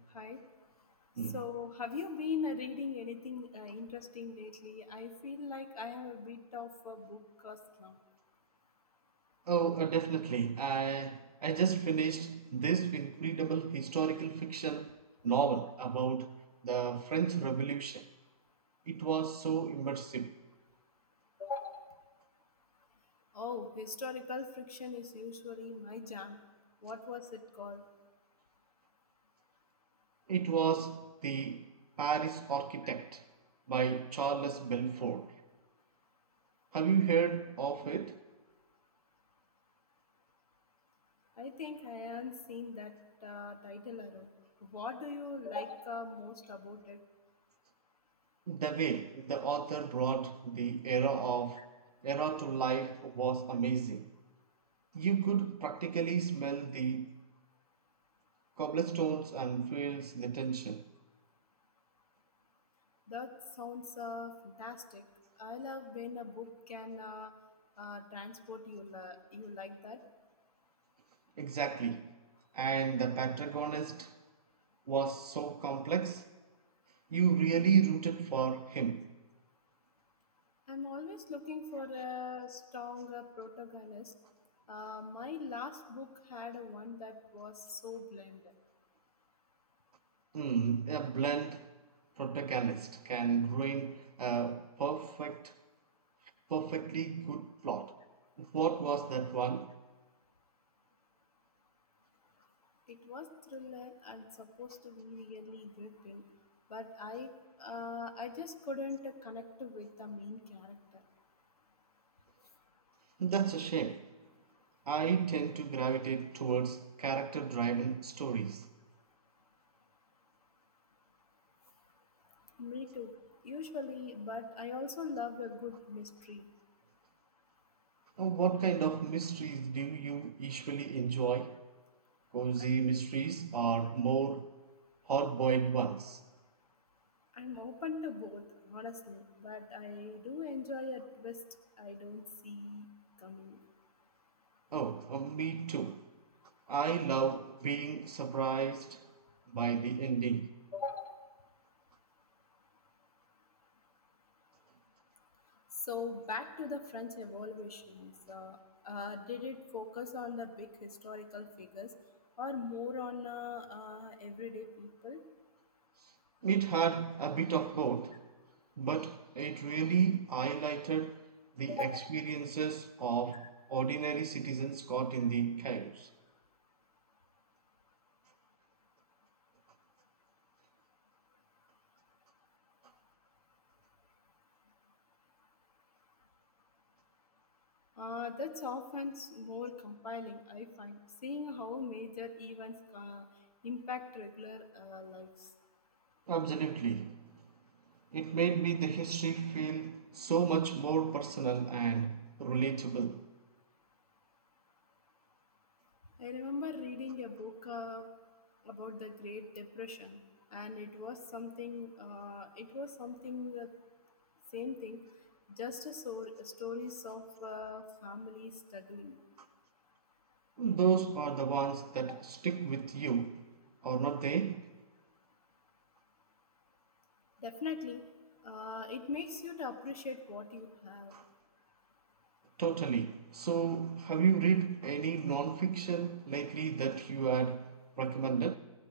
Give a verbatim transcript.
Hi. So, have you been uh, reading anything uh, interesting lately? I feel like I have a bit of a book uh, slump. Oh, uh, definitely. I I just finished this incredible historical fiction novel about the French Revolution. It was so immersive. Oh, historical fiction is usually my jam. What was it called? It was The Paris Architect by Charles Belfort. Have you heard of it? I think I haven't seen that uh, title around. What do you like uh, most about it? The way the author brought the era of era to life was amazing. You could practically smell the cobblestones and feels the tension. That sounds uh, fantastic. I love when a book can uh, uh, transport you. La- you like that? Exactly. And the protagonist was so complex, you really rooted for him. I'm always looking for a stronger protagonist. Uh, my last book had a one that was so bland. Hmm, a blunt protagonist can ruin a perfect, perfectly good plot. What was that one? It was thriller and supposed to be really gripping, but I uh, I just couldn't connect with the main character. That's a shame. I tend to gravitate towards character driven stories. Me too, usually, but I also love a good mystery. Uh, What kind of mysteries do you usually enjoy? Cozy mysteries or more hard boiled ones? I'm open to both, honestly, but I do enjoy a twist I don't see coming. Oh, uh, me too. I love being surprised by the ending. So back to the French evolutions. Uh, uh, did it focus on the big historical figures or more on uh, uh, everyday people? It had a bit of both, but it really highlighted the experiences of ordinary citizens caught in the chaos. Uh, that's often s- more compelling, I find, seeing how major events uh, impact regular uh, lives. Absolutely. It made me the history feel so much more personal and relatable. I remember reading a book uh, about the Great Depression, and it was something. Uh, it was something. Uh, same thing, just a so- stories of uh, families struggling. Those are the ones that stick with you, are not they? Definitely, uh, it makes you to appreciate what you have. Totally. So, have you read any non fiction lately that you had recommended?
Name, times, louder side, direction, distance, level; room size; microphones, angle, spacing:
voice 1, 1.3-8.0 21.4-21.8 23.3-26.4 26.8-27.8 41.4-42.9 43.2-44.3 44.6-47.0 51.6-51.7 63.1-63.3 63.6-65.0 65.4-67.3 67.8-70.0 80.7-84.0 84.7-88.4 102.9-106.2 106.7-107.3 107.6-110.8 122.6-123.1 123.4-126.4 132.6-132.8 137.4-141.4 141.8-142.9 143.2-143.6 150.7-151.1 155.9-158.6 158.8-161.9 162.4-165.2 171.7-172.1 173.3-173.5 188.0-193.3 193.6-195.3 206.2-208.1 208.6-210.2 210.5-213.7 214.5-215.0 215.6-219.2 222.1-222.2 227.4-228.0 228.4-231.1, left 4 dB, 75° left, 1.5 m, -42 dB
voice 2, 9.5-14.9 15.2-16.3 16.6-18.1 18.9-20.3 30.3-31.7 32.0-33.2 33.7-35.4 36.7-38.2 48.5-51.6 52.0-54.1 54.9-57.1 58.6-60.8 71.4-72.1 72.5-74.1 74.9-76.3 77.1-79.1 90.3-91.7 92.2-95.5 96.5-97.9 98.4-99.7 113.2-114.1 114.9-118.7 128.2-131.6 132.3-134.5 135.1-136.2 144.7-146.1 146.7-149.1 149.5-150.5 166.0-166.1 166.4-168.2 168.8-171.2 171.6-176.1 196.3-197.2 198.1-203.2 220.6-223.4 223.8-224.7 231.1-231.3 232.6-238.6, right 7 dB, 80° right, 0.6 m, -32 dB
16.5 x 9.9 x 5.1 m
hypercardioid pair, 150°, 19 cm